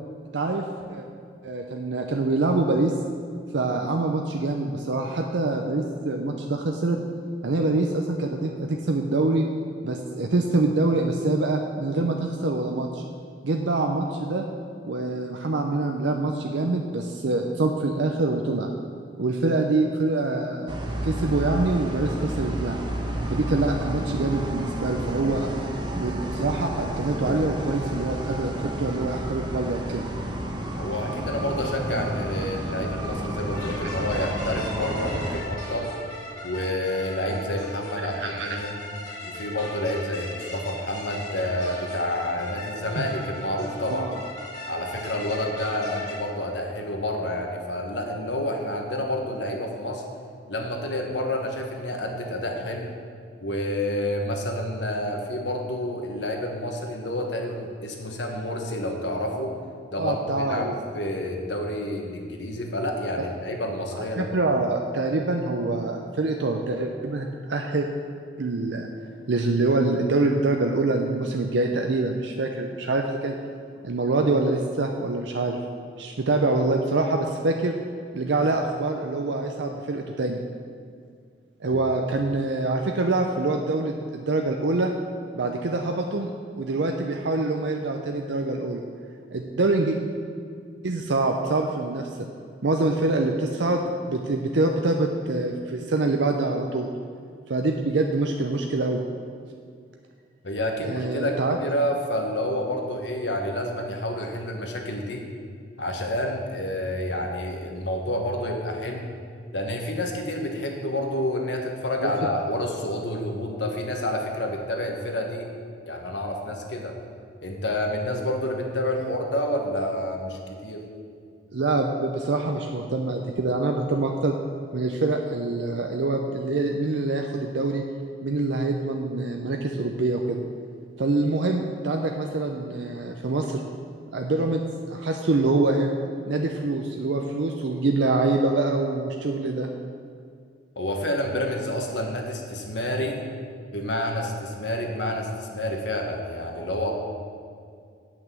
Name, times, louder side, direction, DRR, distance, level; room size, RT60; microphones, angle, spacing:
voice 1, 0.3-1.1 1.4-2.9 3.5-7.0 7.4-9.4 9.8-13.0 13.4-14.4 14.8-18.7 19.2-22.8 23.3-25.5 25.9-30.1 33.8-33.9 38.0-38.6 43.0-43.1 43.9-44.2 60.0-60.7 63.2-63.3 64.0-67.9 68.4-68.9 69.3-73.3 73.8-75.6 76.0-77.7 78.1-80.4 81.6-84.9 85.3-86.3 86.6-88.8 89.3-90.0 90.8-92.1 92.6-96.9 97.5-99.0 100.8-101.6 112.0-112.1 119.0-119.1 121.5-124.3 124.7-127.8 128.2-130.4 131.0-133.7 134.1-134.6 134.9-135.9 136.3-139.7, right 2 dB, 80° right, 3 dB, 0.6 m, -25 dB
sound 1, 20.7-35.4, right 1 dB, 25° right, 0.9 m, -31 dB
voice 2, 30.8-35.9 36.4-38.8 39.2-44.1 44.7-50.0 50.5-52.9 53.4-59.5 59.9-64.4 81.6-81.8 100.4-105.2 105.8-109.1 109.5-115.5 115.8-116.9 117.4-120.8 140.8-143.2 143.7-146.9, left 1 dB, 80° left, 2 dB, 1.4 m, -29 dB
sound 2, 33.5-46.2, left 1 dB, 20° left, 2.4 m, -38 dB
8.3 x 6.1 x 7.5 m, 2.2 s
head